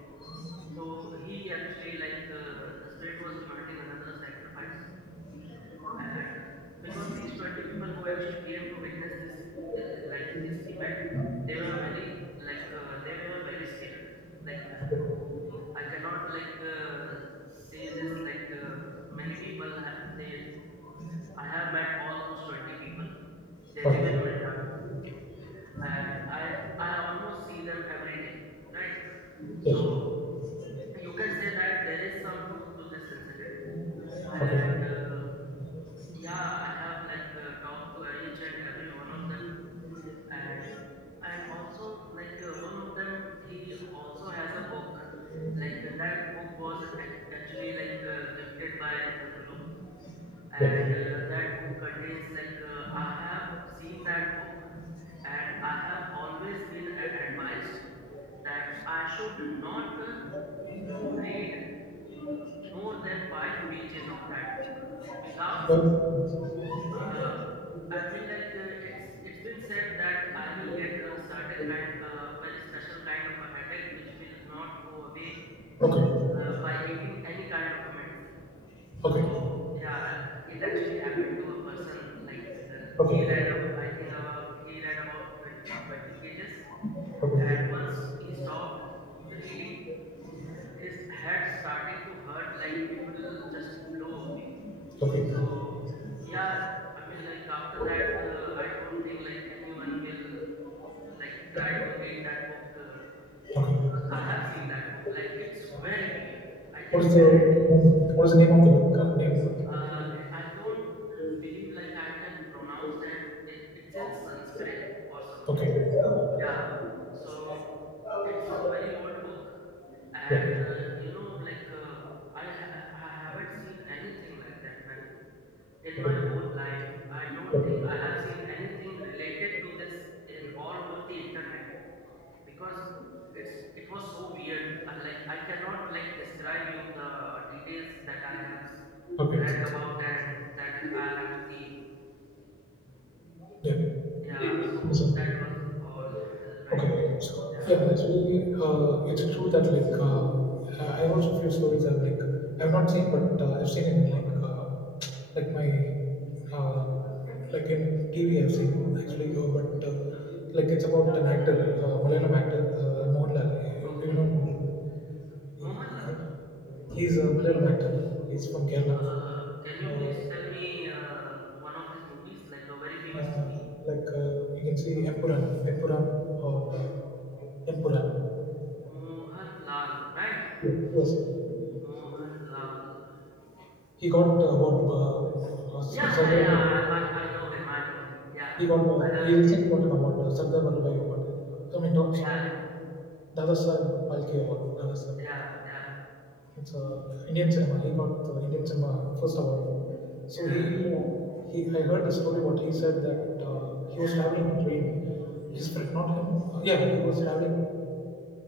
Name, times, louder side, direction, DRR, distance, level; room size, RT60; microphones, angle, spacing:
voice 1, 0.2-0.7 3.2-3.4 5.3-5.4 5.8-6.0 6.8-7.4 7.7-8.2 9.5-9.9 10.3-11.3 11.5-11.9 13.1-13.2 14.5-15.0 15.3-15.4 17.8-18.2 18.6-18.7 19.3-19.5 20.4-20.5 20.8-20.9 23.8-24.2 24.8-24.9 25.7-26.1 26.6-26.7 29.4-29.8 30.6-30.9 33.1-34.8 35.6-35.8 36.2-36.5 38.2-38.3 39.0-39.5 39.8-40.1 40.4-40.8 41.4-41.5 45.3-45.8 46.6-47.0 47.5-47.7 49.5-49.6 50.6-50.7 52.8-53.0 54.0-54.1 58.1-58.3 59.4-59.8 60.2-61.4 62.1-62.7 63.0-63.1 64.0-65.8 66.1-67.4 67.9-68.0 68.9-69.0 70.6-70.8 71.1-71.2 71.6-71.7 75.8-76.1 78.9-79.2 80.6-80.9 81.1-81.2 82.1-83.4 84.1-84.2 85.6-86.0 86.6-87.5 88.3-88.6 89.2-89.6 90.2-90.9 92.6-94.4 95.0-95.6 96.0-96.4 97.1-97.2 97.8-98.2 98.5-99.0 99.8-100.0 100.4-100.5 100.8-100.9 101.8-101.9 103.4-103.8 104.1-104.4 105.7-105.8 106.9-107.9 108.2-109.5 110.0-110.1 110.6-110.8 111.2-111.3 112.8-112.9 113.9-114.1 114.5-114.9 115.5-116.6 117.2-117.8 118.0-118.7 119.9-120.4 122.0-122.1 123.3-123.4 126.0-126.1 127.3-127.6 130.4-130.5 132.7-132.8 133.4-133.5 139.1-139.4 140.9-141.0 143.6-143.7 144.4-145.1 146.0-146.3 146.7-150.3 150.6-152.1 152.6-154.7 155.3-155.9 156.5-156.9 157.2-164.6 165.6-166.1 166.9-167.9 168.2-168.9 169.8-170.4 173.1-173.5 173.8-176.1 176.4-176.9 177.7-178.1 180.6-181.1 182.0-182.2 184.0-185.4 185.7-186.6 188.6-191.0 191.7-192.2 193.3-195.0 196.6-197.0 197.3-199.6 199.9-200.0 200.4-201.1 201.5-205.2 205.5-207.5, equal, 25° left, -2 dB, 3.1 m, -27 dB
voice 2, 0.8-4.7 5.5-6.4 6.8-9.3 9.7-10.9 11.5-12.1 12.4-14.0 14.4-14.9 15.7-20.4 21.1-23.1 23.7-24.7 25.5-28.3 28.7-29.3 29.7-30.0 30.9-33.5 34.3-35.2 36.1-39.5 40.0-40.6 41.2-49.6 50.5-54.7 55.2-57.8 58.4-60.2 60.9-61.5 62.7-64.5 64.8-64.9 65.2-65.6 66.9-67.4 67.9-75.6 76.3-78.4 79.2-79.4 79.7-85.6 85.9-86.5 87.4-88.7 89.3-89.8 90.4-92.7 93.0-94.5 95.3-95.8 96.2-96.7 96.9-100.5 101.1-103.1 104.1-106.4 106.7-107.4 109.7-110.8 111.1-113.2 113.5-113.6 113.9-114.7 115.1-115.4 116.4-116.7 117.1-117.6 118.2-119.5 120.1-125.0 125.8-129.9 130.3-131.6 132.6-132.8 133.3-133.6 133.8-138.6 139.4-141.7 144.2-146.8 147.5-147.7 163.8-164.2 165.6-166.1 168.9-173.6 178.8-180.6 181.8-183.1 185.9-188.6 189.0-189.5 192.1-192.7 195.2-196.0 200.3-200.7 204.0-204.2 207.2-207.3, equal, 20° right, -4 dB, 2.4 m, -38 dB
19.0 x 18.0 x 2.6 m, 2.7 s
head